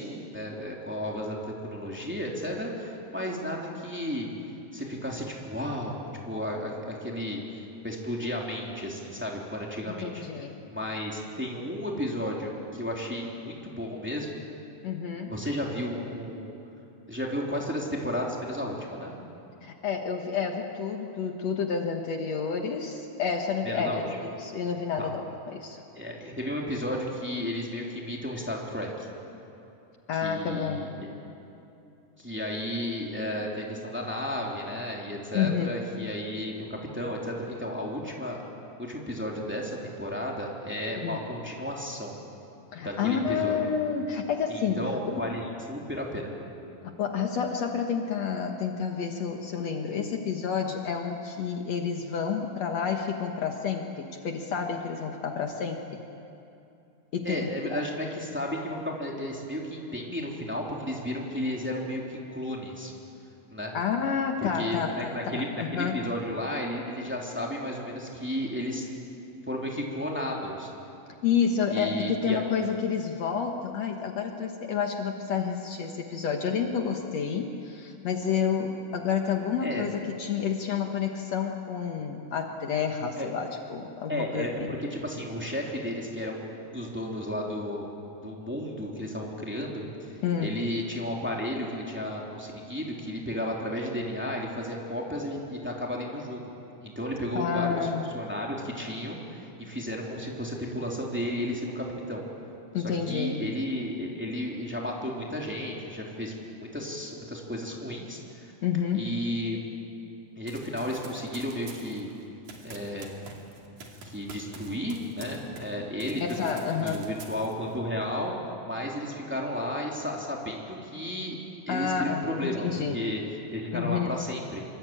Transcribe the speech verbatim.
né, com obras da tecnologia, etcétera, mas nada que você ficasse tipo, uau, tipo, a, a, aquele explodir a mente, assim, sabe, como antigamente. Mas tem um episódio que eu achei muito bom mesmo. Uhum. Você já viu, já viu quase todas as temporadas, menos a última, né? É, eu vi, é, eu vi tudo, tudo das anteriores. É, só não vi, é, eu não vi nada da última, isso. É, teve um episódio que eles meio que imitam Star Trek. Ah, que, tá bom. Que aí é, tem a questão da nave, né, e etcétera. Uhum. E aí do capitão, etcétera. Então, a última, o último episódio dessa temporada é uma continuação daquele ah, episódio. É que assim... Então, vale super a pena. Só, só para tentar, tentar ver se eu, se eu lembro. Esse episódio é um que eles vão para lá e ficam para sempre? Tipo, eles sabem que eles vão ficar para sempre? E tem... É, é verdade, não é que sabem que vão ficar... Eles meio que entendem no final, porque eles viram que eles eram meio que clones, né? Ah, tá, porque tá, na, tá, naquele, tá. naquele episódio lá, eles, eles já sabem mais ou menos que eles foram meio que clonados. Isso, e, é porque tem uma a... coisa que eles voltam. Ai, agora eu, tô, eu acho que eu vou precisar assistir esse episódio. Eu lembro que eu gostei, mas eu agora tem alguma é. coisa que tinha, eles tinham uma conexão com a Terra, sei é. lá, tipo. É, é, porque tipo assim, o chefe deles, que era um dos donos lá do, do mundo que eles estavam criando, hum. ele tinha um aparelho que ele tinha conseguido, que ele pegava através de D N A, ele fazia cópias e, e tacava dentro do jogo. Então ele pegou ah. vários funcionários que tinham e fizeram como se fosse a tripulação dele e ele sendo o capitão. Entendi. Só que ele, ele já matou muita gente, já fez muitas, muitas coisas ruins. Uhum. E, e no final eles conseguiram meio que, é, que destruir, né, é, ele, tanto uhum. virtual quanto o real, mas eles ficaram lá e sabendo que eles ah, teriam um problema, entendi. porque eles ficaram uhum. lá para sempre.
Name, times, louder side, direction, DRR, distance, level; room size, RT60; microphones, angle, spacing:
voice 1, 0.0-1.4 1.6-4.3 4.7-7.4 7.8-10.2 10.7-14.3 15.3-16.5 17.1-19.1 23.6-24.1 25.0-25.1 25.9-29.1 30.2-31.1 32.2-38.4 38.8-42.1 42.8-43.6 44.5-46.3 57.2-62.9 63.5-63.7 64.4-68.8 69.5-70.7 71.7-72.4 79.6-79.8 83.2-83.3 84.1-87.9 88.2-96.4 96.8-102.2 102.7-108.5 108.9-109.6 110.4-112.1 112.6-113.1 114.0-116.2 116.8-118.4 118.7-121.4 121.7-122.7 122.9-123.2 123.5-124.6, equal, 5° right, -2 dB, 3.2 m, -33 dB
voice 2, 9.9-10.5 14.8-15.4 19.6-25.8 30.1-30.9 35.3-35.8 41.0-41.3 42.7-45.2 46.8-55.9 57.1-57.8 63.7-66.0 71.2-84.7 90.2-90.6 97.3-98.1 102.7-103.4 108.6-109.1 116.2-117.1 121.7-123.0 123.7-124.2, left 6 dB, 60° left, 3 dB, 2.4 m, -29 dB
Run, 110.5-115.7 116.0-117.8, right 3 dB, 70° right, 4.0 m, -47 dB
26.0 x 24.5 x 9.1 m, 2.7 s
omnidirectional pair, 3.5 m